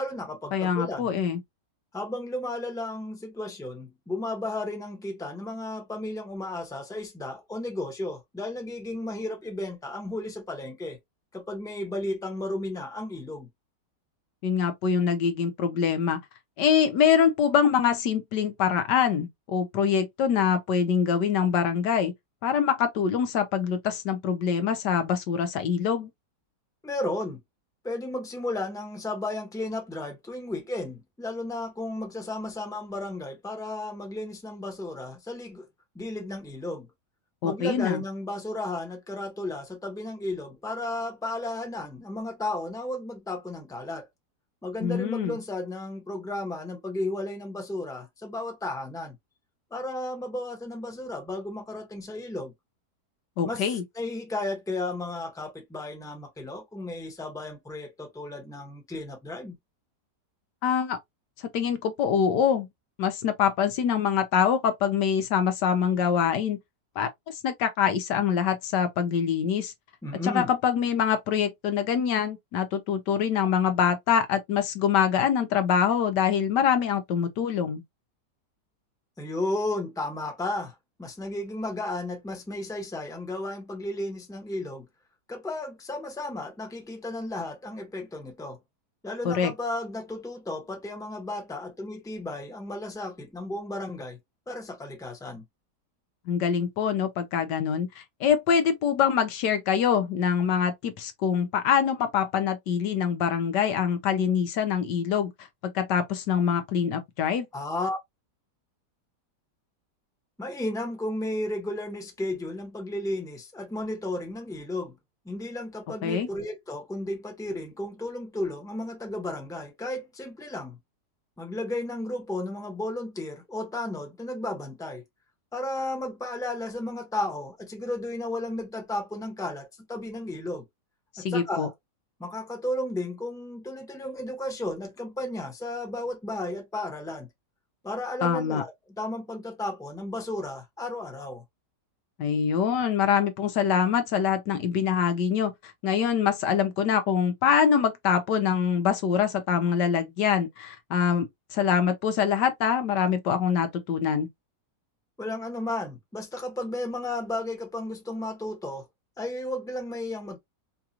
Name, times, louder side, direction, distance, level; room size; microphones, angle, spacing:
voice 1, 0.0-1.1 1.9-11.0 11.3-13.5 26.8-27.4 27.8-35.7 35.9-36.9 37.4-44.1 44.6-49.2 49.7-52.5 53.4-59.6 70.0-70.5 79.2-84.9 85.3-88.6 89.0-94.2 94.5-95.4 107.5-108.0 110.4-115.0 115.2-120.8 121.4-125.0 125.5-130.6 131.2-131.7 132.2-137.3 137.8-141.4 155.2-158.9 159.2-160.4, left 2 dB, 5° left, 0.8 m, -33 dB
voice 2, 0.5-1.4 14.4-16.2 16.6-22.1 22.4-26.1 37.4-38.0 44.8-45.4 53.4-53.8 60.6-61.0 61.5-62.7 63.0-66.6 67.0-69.7 70.2-77.8 89.2-89.5 96.3-97.9 98.2-105.3 105.6-107.5 116.0-116.3 131.1-131.7 138.2-138.6 142.2-154.3, left 7 dB, 90° left, 1.4 m, -24 dB
4.6 x 2.4 x 2.9 m
omnidirectional pair, 1.8 m